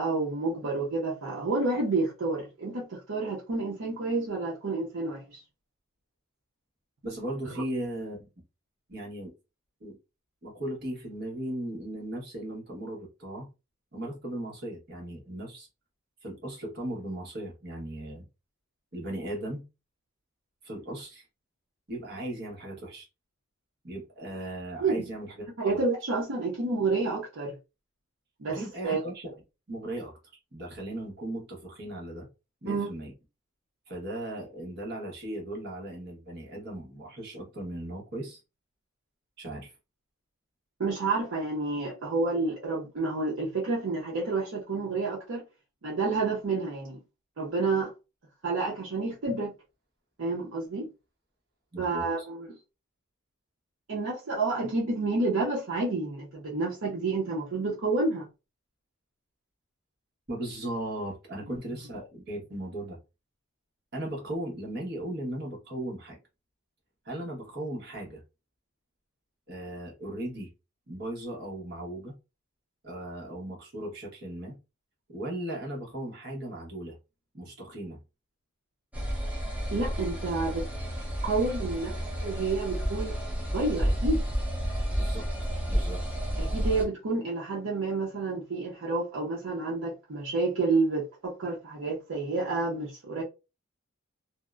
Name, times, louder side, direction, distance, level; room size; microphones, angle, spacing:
voice 1, 0.0-5.4 7.4-7.5 24.8-25.0 25.6-27.5 28.4-29.1 32.7-32.9 40.8-45.4 45.8-47.0 47.4-47.9 48.4-49.5 50.2-50.9 51.8-52.5 53.9-58.3 79.7-80.7 81.2-81.9 82.2-83.1 83.4-84.2 86.4-93.2, right 3 dB, 80° right, 0.7 m, -29 dB
voice 2, 7.0-8.3 8.9-9.3 9.8-10.0 10.4-13.5 13.9-15.7 16.2-18.2 18.9-19.6 20.6-21.2 21.9-23.1 23.8-25.8 28.5-29.4 29.7-30.2 30.5-32.3 32.6-33.1 33.9-38.4 39.4-39.7 51.7-52.3 60.3-63.0 63.9-66.2 67.0-68.2 69.5-70.5 70.9-72.1 72.8-74.6 75.1-77.0 77.3-78.0 84.9-85.3 85.7-86.0, right 1 dB, 55° right, 1.1 m, -37 dB
sound 1, 78.9-86.8, equal, 5° right, 0.5 m, -31 dB
2.7 x 2.0 x 2.3 m
head